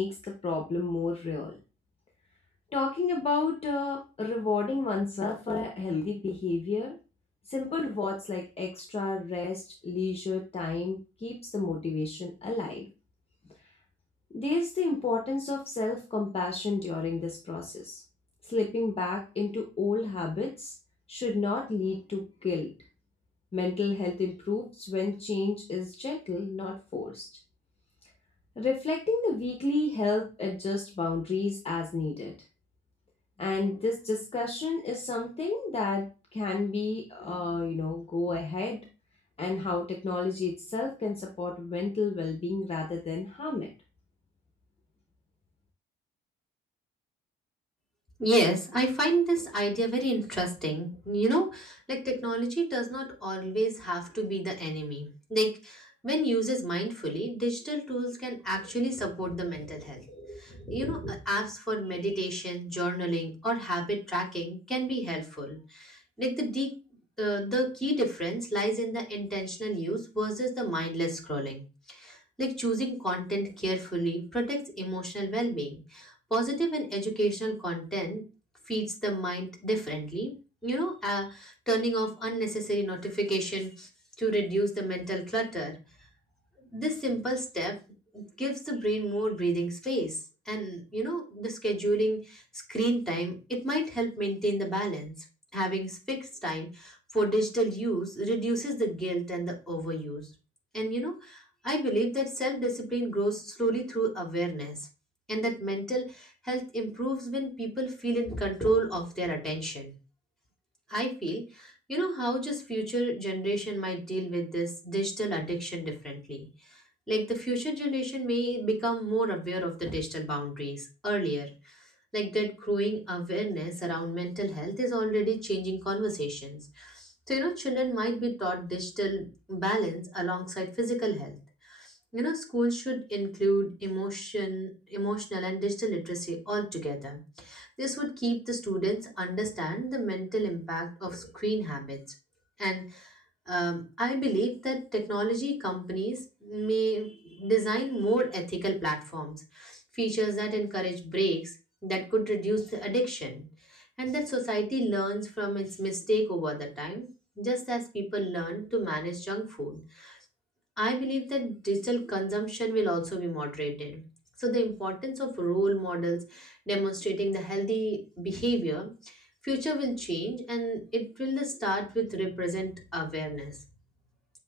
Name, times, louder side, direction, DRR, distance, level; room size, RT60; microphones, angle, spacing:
voice 1, 0.0-1.6 2.7-7.0 7.5-12.9 14.3-18.0 18.4-20.7 21.1-22.7 23.5-27.4 28.6-32.3 33.4-36.1 36.3-38.8 39.4-43.7, left 3 dB, 30° left, 2 dB, 0.8 m, -31 dB
voice 2, 48.2-66.7 67.2-78.2 78.7-80.3 80.6-83.9 84.2-85.8 86.7-87.7 88.1-90.2 90.5-92.4 92.7-95.1 95.5-100.3 100.7-104.9 105.3-110.0 110.9-116.8 117.1-121.8 122.1-131.4 131.6-142.0 142.6-143.1 143.5-151.4 151.8-157.1 157.4-160.2 160.8-164.0 164.4-173.5, right 1 dB, ahead, 0 dB, 2.2 m, -30 dB
7.5 x 2.7 x 2.3 m, 0.31 s
cardioid pair, 90°, 20 cm